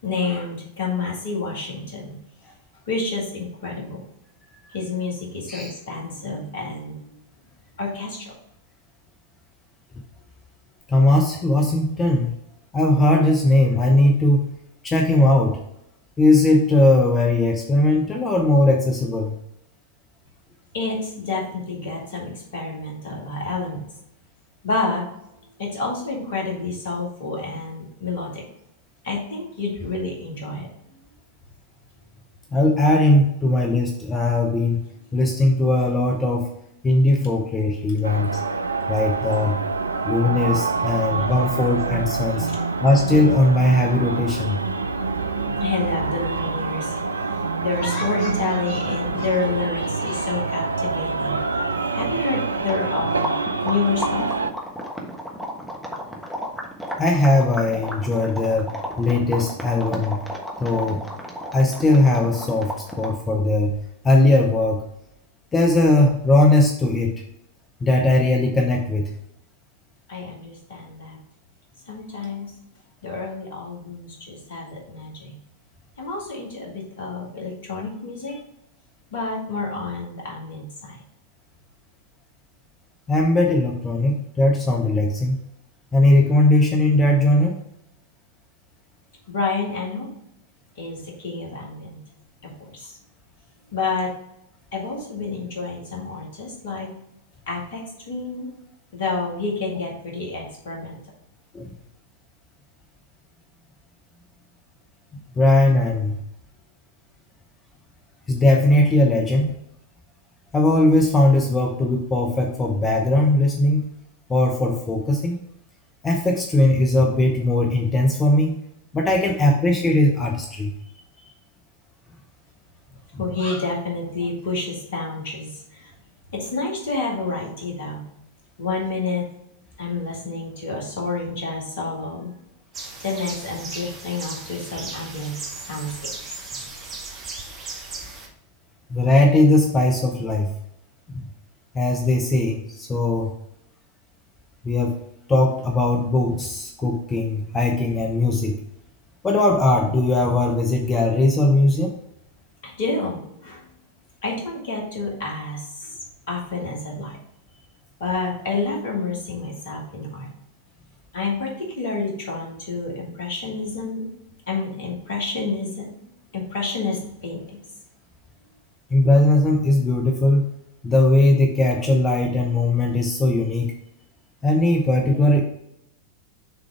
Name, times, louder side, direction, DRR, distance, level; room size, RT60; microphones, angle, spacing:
voice 1, 0.0-2.2 2.9-4.0 4.7-7.2 7.8-8.3 20.7-23.9 24.6-25.0 25.6-28.4 29.0-30.7 40.4-40.5 40.8-41.1 42.3-42.7 43.7-43.9 45.2-47.0 47.6-51.4 51.9-53.3 53.6-54.3 70.1-71.2 71.9-72.5 73.0-75.3 76.0-78.4 79.1-81.0 89.3-90.1 90.8-92.0 92.4-93.0 93.7-94.1 94.7-96.9 97.5-98.5 98.9-101.0 123.2-125.9 126.3-128.0 128.6-129.3 129.8-132.3 133.0-135.3 135.7-136.1 152.6-153.7 154.2-156.0 156.3-157.2 158.0-160.3 161.1-164.1 164.5-165.9 166.3-167.6, left 3 dB, 55° left, -1 dB, 2.2 m, -29 dB
voice 2, 10.9-12.3 12.7-14.5 14.8-15.6 16.2-19.3 32.5-34.8 35.1-36.5 36.8-38.4 38.9-39.6 40.0-42.5 42.8-44.6 57.0-58.7 59.0-60.2 60.6-61.0 61.5-63.7 64.0-64.8 65.5-67.1 67.8-69.1 83.1-85.4 85.9-87.6 101.5-101.7 105.4-106.2 108.3-109.5 110.5-113.9 114.3-115.4 116.0-118.6 118.9-120.7 123.1-123.2 138.9-140.5 141.1-141.2 141.7-143.3 144.6-145.0 145.3-148.5 149.2-151.9 168.9-170.5 170.8-173.7 174.4-175.4, left 2 dB, 20° left, 1 dB, 0.8 m, -19 dB
sound 1, 38.0-54.5, right 4 dB, 75° right, 0.4 m, -26 dB
sound 2, 51.6-63.3, equal, ahead, 1.2 m, -33 dB
sound 3, 132.7-138.3, right 3 dB, 30° right, 1.3 m, -36 dB
6.8 x 3.8 x 4.7 m, 0.79 s
figure-of-eight pair, 90°, 0 cm